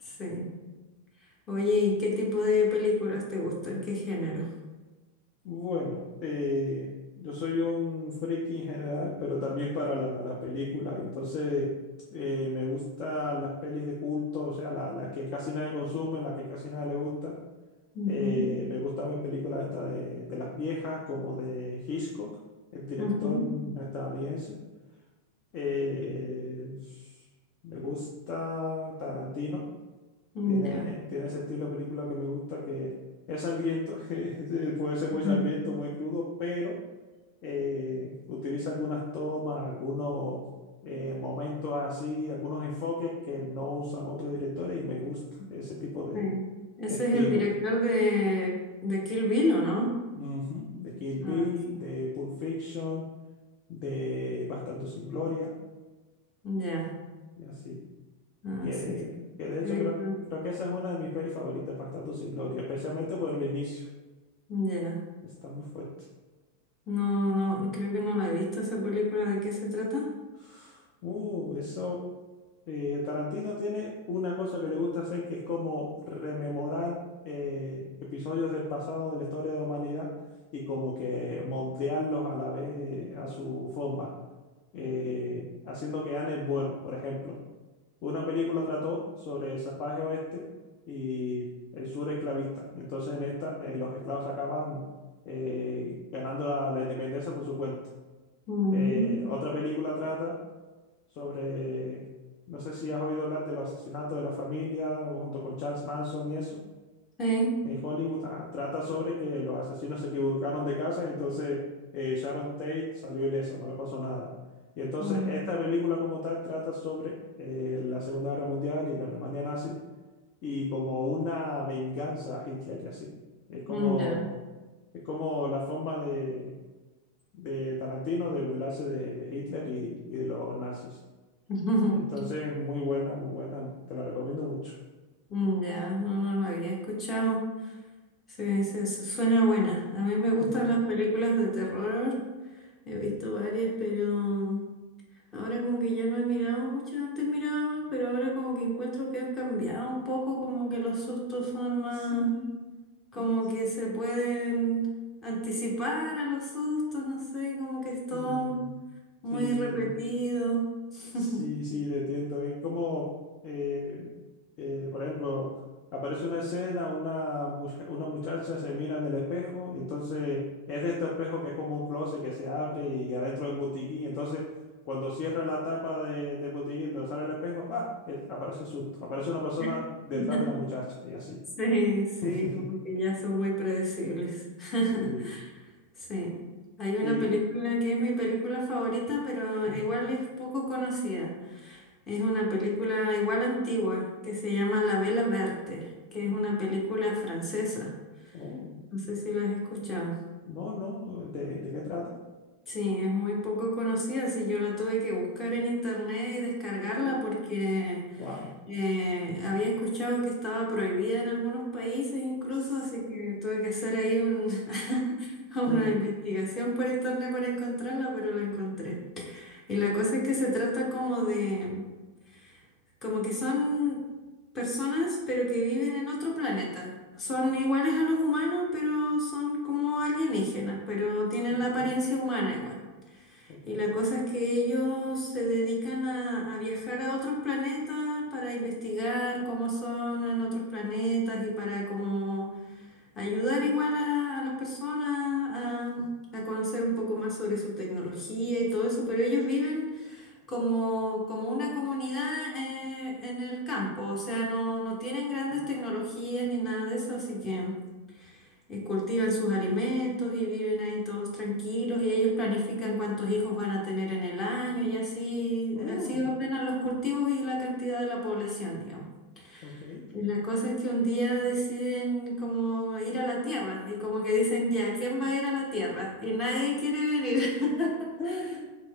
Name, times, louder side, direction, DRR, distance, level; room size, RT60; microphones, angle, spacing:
voice 1, 0.0-0.5 1.5-4.5 17.9-18.4 23.0-23.4 30.3-30.9 35.2-35.4 46.1-46.4 46.8-50.0 51.2-51.5 56.4-57.0 58.4-59.0 59.6-60.2 64.5-65.0 66.9-70.1 98.5-99.1 107.2-107.6 115.0-115.4 123.7-124.2 131.5-132.0 135.3-137.4 138.4-142.2 142.8-144.7 145.3-152.4 153.1-154.9 155.2-158.6 159.2-160.7 160.9-161.5 179.6-179.7 180.1-180.4 181.6-185.5 186.0-186.3 186.8-197.9 198.9-200.2 202.7-208.2 208.7-221.8 222.3-222.6 223.0-224.0 224.5-232.8 233.3-242.6 243.1-257.8 258.2-258.4 258.7-269.0 269.4-269.9 270.1-278.6, left 1 dB, 20° left, -3 dB, 0.8 m, -29 dB
voice 2, 5.4-11.8 12.1-17.3 18.1-22.3 22.7-24.6 25.5-27.2 27.6-29.6 30.5-33.0 33.3-36.8 37.4-40.4 40.8-45.2 45.5-46.3 46.9-47.4 50.2-53.1 53.7-55.6 57.4-57.8 58.6-60.0 60.3-63.9 65.2-65.9 70.5-72.1 72.7-80.1 80.5-84.1 84.7-87.4 88.0-90.4 90.9-94.8 95.3-97.8 98.7-100.4 101.2-102.1 102.5-106.6 107.6-111.7 111.9-114.3 114.8-119.7 120.4-123.1 123.5-124.2 124.9-126.5 127.3-131.0 131.9-134.7 140.4-140.7 151.9-152.6 158.1-158.7 159.3-159.9 161.2-163.1 163.4-164.1 164.6-165.6 165.9-174.5 174.9-181.4 182.2-182.7 185.0-185.3 187.0-187.4 189.7-189.9 198.3-198.8 200.5-202.1 206.9-207.5 208.2-208.5 215.7-216.0 231.5-231.9 233.5-233.8 255.5-255.7 265.8-266.2 269.6-270.0 278.2-278.7, left 2 dB, 40° left, -2 dB, 0.4 m, -33 dB
2.9 x 2.7 x 2.3 m, 1.2 s
figure-of-eight pair, 90°, 0 cm